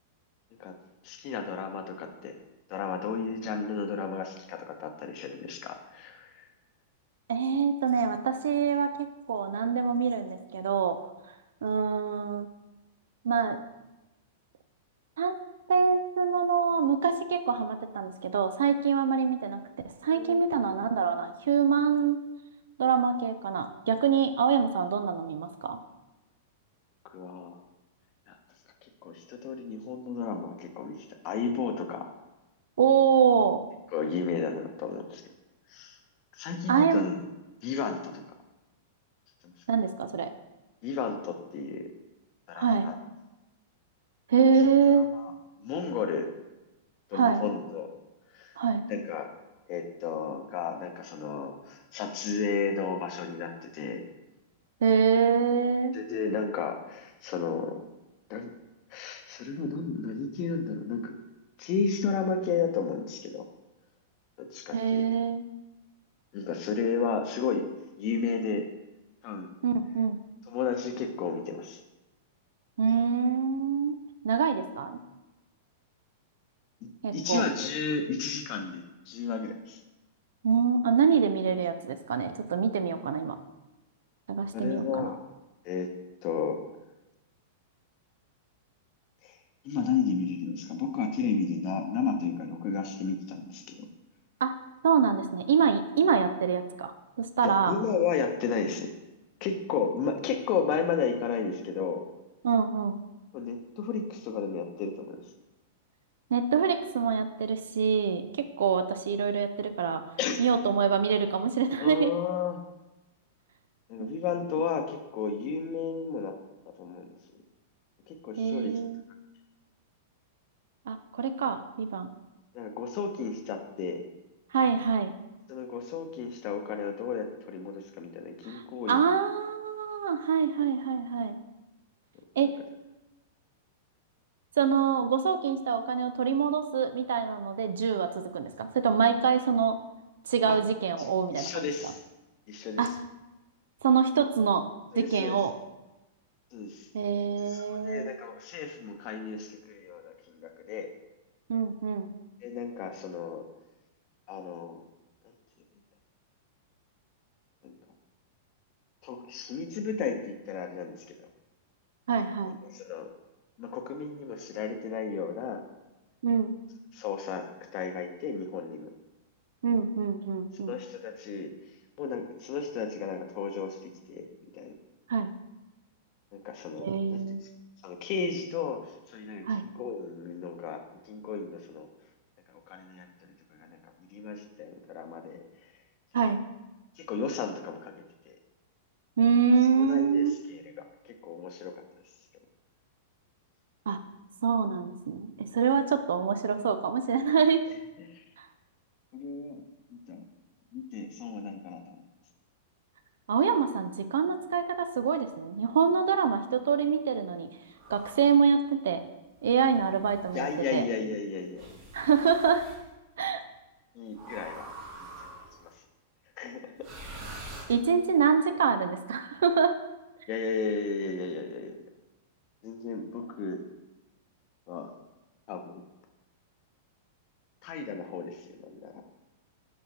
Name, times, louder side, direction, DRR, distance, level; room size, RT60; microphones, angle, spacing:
voice 1, 1.0-2.4 2.7-6.5 20.1-20.5 27.1-27.6 28.3-28.4 28.8-32.1 33.9-35.2 35.7-36.0 36.3-37.2 37.6-38.2 39.4-39.5 40.8-41.9 42.5-43.0 44.4-44.8 45.1-45.3 45.6-46.3 47.1-47.9 48.3-48.6 48.9-49.3 49.7-54.1 55.9-57.8 58.3-58.5 58.9-61.2 61.6-63.5 64.4-65.0 66.3-67.7 68.0-68.7 69.2-69.5 70.5-71.8 76.8-79.8 84.5-85.2 85.6-86.0 86.2-86.6 89.2-89.4 89.6-93.9 97.4-98.9 99.4-102.0 103.3-105.2 110.2-110.4 111.8-112.6 113.9-116.4 116.8-117.0 118.1-118.9 122.5-124.0 125.5-129.1 132.4-132.5 140.5-140.6 141.0-142.0 142.5-142.9 144.9-145.4 146.5-146.9 147.5-150.9 152.4-153.4 154.3-154.8 157.6-157.7 159.0-161.3 162.6-163.1 163.6-165.6 166.9-168.9 170.7-171.5 172.0-174.7 176.3-177.2 177.8-181.9 182.7-183.1 183.5-183.8 184.1-185.7 187.0-187.9 188.3-188.4 189.7-190.6 191.0-191.7 198.1-198.2 199.1-199.6 199.9-200.2 200.7-202.0 210.3-211.8 213.9-214.7 215.0-215.3 215.6-215.7 216.4-216.9 220.3-221.8 222.6-223.6 224.7-224.9 225.5-225.8 227.6-229.0, left 5 dB, 45° left, 5 dB, 0.8 m, -33 dB
voice 2, 7.3-11.0 11.6-12.5 13.2-13.6 15.2-15.4 15.7-19.6 20.0-22.2 22.8-25.8 32.8-33.6 36.7-37.0 39.7-40.3 42.6-42.9 44.3-45.1 47.1-47.4 48.6-48.8 54.8-56.0 64.7-65.4 69.6-70.2 72.8-74.0 74.2-75.0 77.0-77.4 80.4-83.4 84.3-85.1 94.4-94.5 94.8-96.9 97.2-97.7 102.4-103.0 106.3-110.0 110.4-112.1 114.0-114.1 118.4-119.0 120.9-122.1 124.5-125.1 128.5-128.6 128.9-131.4 132.4-132.5 134.6-139.8 140.3-141.7 142.8-142.9 143.8-144.7 144.9-145.5 146.9-148.1 151.5-152.1 162.1-162.6 166.2-166.5 169.6-170.8 175.1-175.3 176.8-177.4 179.5-179.6 186.1-186.4 189.2-190.3 193.9-194.0 194.4-197.6 203.3-207.5 207.9-209.0 209.4-210.8 211.9-212.7 213.2-213.4 217.7-219.7, right 6 dB, 70° right, 10 dB, 0.4 m, -25 dB
sound 1, 207.7-208.4 209.4-210.6 211.5-212.8 214.1-215.7 216.8-218.2, right 2 dB, 50° right, 2.0 m, -46 dB
6.0 x 5.5 x 3.0 m, 1.0 s
hypercardioid pair, 100°, 0 cm